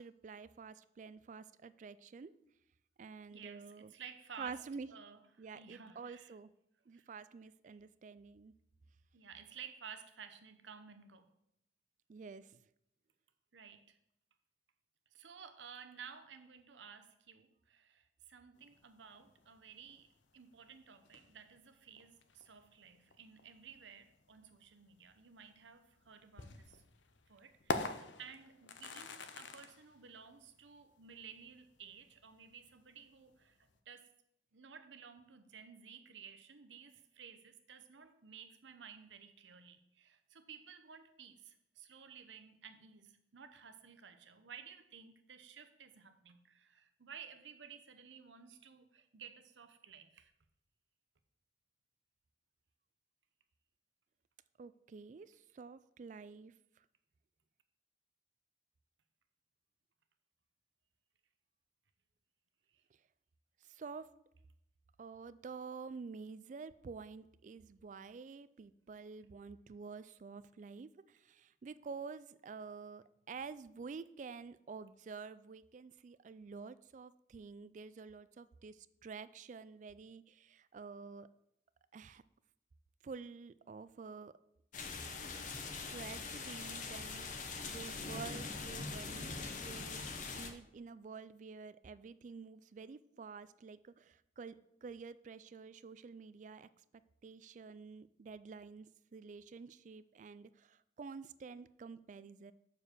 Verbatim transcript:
reply, fast plan, fast attraction, and Yes, uh, it's like fast fast. me. Uh, Yeah, it yeah, also fast misunderstanding. yeah, it's like fast fashion. It come and go. Yes. Right. So uh, now I'm going to ask you something about a very important topic, that is the phase soft life in everywhere on social media. You might have heard about this word. And being a person who belongs to millennial age, or maybe somebody who does not belong to Gen Z creation, these phrases does not makes my mind very clearly. So people want peace, slow living and ease, not hustle culture. Why do you think this shift is happening? Why everybody suddenly wants to get a soft life? Okay, soft life. Soft. Uh, the major point is why people want to a soft life, because uh, as we can observe, we can see a lots of thing. There's a lots of distraction, very uh, full of uh, tragedies, and the world we live in a world where everything moves very fast, like uh, cul- career pressure, social media expectation, deadlines, relationship, and constant comparison.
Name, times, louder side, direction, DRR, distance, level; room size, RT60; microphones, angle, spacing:
voice 1, 0.0-2.3 3.0-3.9 4.4-4.9 5.4-6.5 6.9-8.5 12.1-12.6 54.6-56.5 63.6-64.1 65.0-81.3 81.9-82.2 83.0-84.3 85.9-87.3 87.7-94.5 94.8-96.7 97.2-102.5, right 5 dB, 40° right, 16 dB, 0.3 m, -49 dB
voice 2, 3.3-4.6 4.9-6.4 6.9-7.1 9.1-11.3 13.5-14.0 15.1-26.8 27.3-33.6 33.9-34.1 34.5-50.3 62.7-62.8, right 7 dB, 85° right, 9 dB, 0.8 m, -55 dB
sound 1, 18.5-33.8, left 3 dB, 80° left, 0.6 m, -47 dB
sound 2, 84.7-90.5, left 4 dB, 45° left, 0.9 m, -43 dB
7.0 x 4.5 x 6.6 m, 0.79 s
head